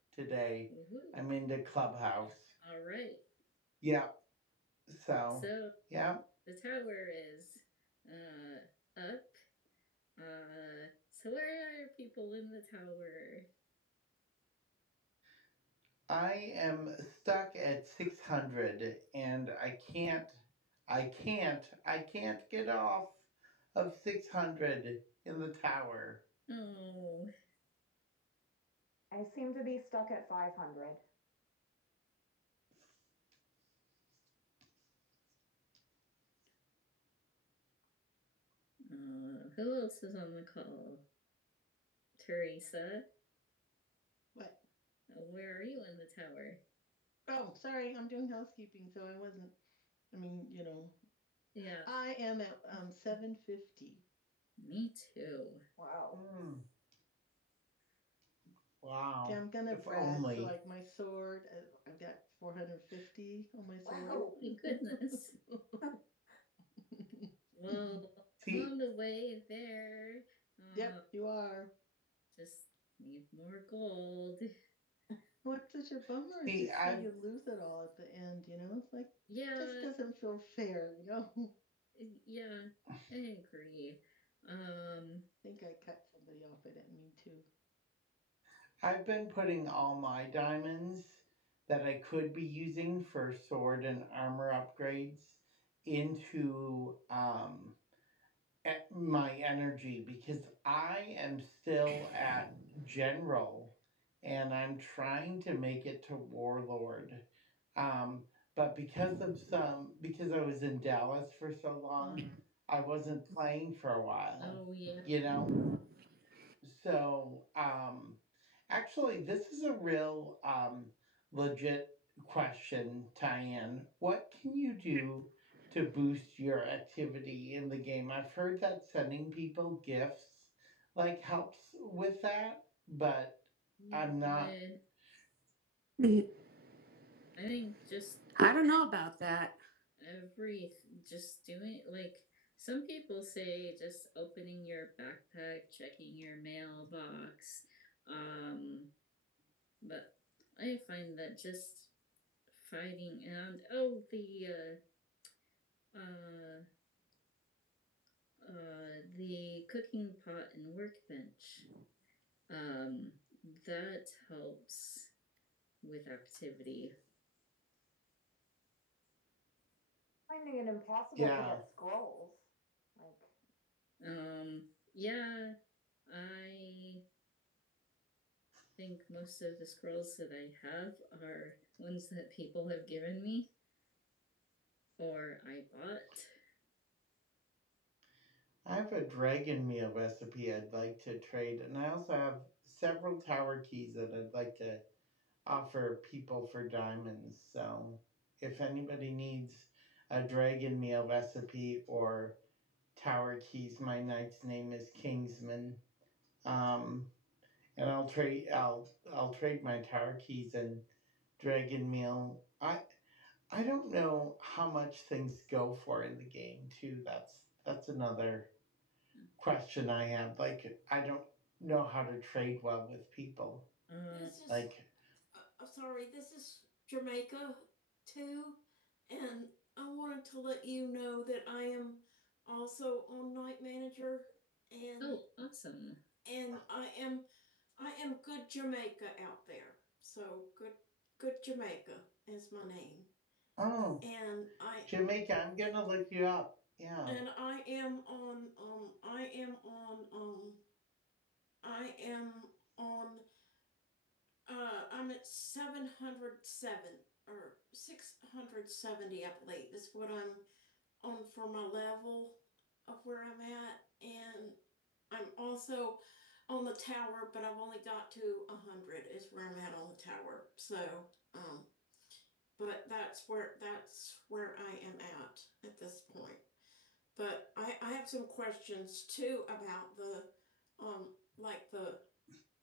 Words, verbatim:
today. Mm-hmm. I'm in the clubhouse. All right. Yeah. So. So. Yeah. The tower is uh, up. Uh, so where are people in the tower? I am stuck at six hundred and I can't, I can't, I can't get off of six hundred in the tower. Oh. I seem to be stuck at five hundred. Uh, who else is on the call? Teresa? What? Where are you in the tower? Oh, sorry, I'm doing housekeeping, so I wasn't, I mean, you know. Yeah. I am at um, seven fifty. Me too. Wow. Mm. Wow. Okay, I'm going to brag only. So like my sword, I've got four hundred fifty on my sword. Wow, my goodness. Well, I'm on the way there. Uh, yep, you are. Just need more gold. What's such a bummer See, is I, you lose it all at the end, you know? It's like, yeah, it just doesn't feel fair, you know? Yeah, I agree. Um, I think I cut somebody off. I didn't mean to. I've been putting all my diamonds that I could be using for sword and armor upgrades into um, my energy because I am still at general. And I'm trying to make it to warlord. Um, but because of some, because I was in Dallas for so long, I wasn't playing for a while. Oh, yeah. You know? So, um, actually, this is a real um, legit question, Tyann. What can you do to boost your activity in the game? I've heard that sending people gifts, like, helps with that, but I'm not. I think just. I don't know about that. Every just doing like some people say, just opening your backpack, checking your mailbox. Um, but I find that just fighting and oh the uh, uh, uh, the cooking pot and workbench. Um. That helps with activity. Finding it impossible yeah. to get scrolls. Like, um, yeah, I think most of the scrolls that I have are ones that people have given me or I bought. I have a dragon meal recipe I'd like to trade, and I also have several tower keys that I'd like to offer people for diamonds. So if anybody needs a dragon meal recipe or tower keys, my knight's name is Kingsman. Um, and I'll trade I'll I'll trade my tower keys and dragon meal. I I don't know how much things go for in the game too. That's that's another question I have. Like, I don't know how to trade well with people. This is, like, uh, sorry, this is Jamaica too, and I wanted to let you know that I am also on Night Manager, and oh, awesome! And I am, I am good Jamaica out there. So good, good Jamaica is my name. Oh, and I Jamaica. I'm gonna look you up. Yeah. And I am on, um, I am on, um, I am on, uh, I'm at seven hundred seven, or six hundred seventy, I believe, is what I'm on for my level of where I'm at. And I'm also on the tower, but I've only got to one hundred is where I'm at on the tower. So, um, but that's where, that's where I am at at this point. But I, I have some questions too about the, um, like the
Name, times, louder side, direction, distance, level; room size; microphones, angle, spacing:
voice 1, 0.2-0.7 1.1-2.5 3.8-4.1 4.9-5.4 5.9-6.2 16.1-20.2 20.9-23.1 23.7-25.0 25.2-26.2 56.1-56.6 58.8-59.3 59.9-60.5 68.5-68.7 76.5-77.0 82.9-83.1 88.5-91.0 91.7-95.1 95.9-97.7 98.6-102.5 102.7-103.7 104.2-107.2 107.7-108.2 108.6-112.2 112.7-114.6 115.1-115.5 116.6-118.1 118.7-120.9 121.3-121.8 122.2-125.2 125.7-130.1 131.0-132.6 132.9-133.3 133.9-134.5 171.2-171.6 188.6-192.4 192.8-194.8 195.5-198.0 198.4-199.6 200.1-202.3 203.0-205.7 206.4-207.0 207.8-210.8 211.4-212.8 213.2-217.4 217.6-218.4 219.4-221.2 221.6-223.6 224.5-224.8 236.5-236.6 243.6-244.0 244.9-246.5 246.8-247.1, right 2 dB, 40° right, 2.7 m, -38 dB
voice 2, 0.7-1.2 2.6-3.2 5.4-6.0 6.6-7.6 8.0-8.7 9.0-9.4 10.2-13.5 26.5-27.4 29.1-31.0 38.8-41.0 42.2-43.0 44.4-44.5 45.1-46.6 47.3-49.5 50.1-50.9 51.5-54.0 54.6-56.2 58.5-58.6 59.2-62.2 62.4-66.0 66.3-66.4 66.9-67.3 67.5-68.1 68.5-70.2 70.6-71.7 72.4-72.5 73.0-74.7 75.1-81.5 81.9-82.7 83.1-84.0 84.4-87.4 112.0-112.2 114.4-115.1 133.8-134.8 137.4-138.1 140.0-142.1 142.4-148.9 149.8-150.0 150.6-151.9 152.5-154.8 155.9-156.7 158.4-161.6 162.5-163.1 163.4-165.1 165.8-166.9 170.3-172.3 173.0-173.1 174.0-174.6 174.9-175.6 176.1-177.0 178.8-181.5 181.8-183.5 185.0-186.4 219.1-219.3 223.9-224.6 225.3-226.6 226.9-227.7 228.1-228.6 229.1-232.0 232.5-234.3 234.7-236.0 236.2-237.5 237.8-239.7 240.0-240.7 241.2-243.1 244.0-244.9 247.1-250.6 251.6-252.5 252.8-253.2 254.5-260.7 261.0-262.3 262.9-264.6 265.1-271.1 271.3-271.7 272.1-272.2 272.6-276.9 277.2-280.3 280.8-281.1 281.4-282.0, left 1 dB, 50° left, 2.2 m, -45 dB
voice 3, 115.3-115.8 116.4-116.5 136.0-136.2 136.6-136.8 138.4-139.5, right 3 dB, 55° right, 0.8 m, -31 dB
6.9 x 6.6 x 3.6 m
head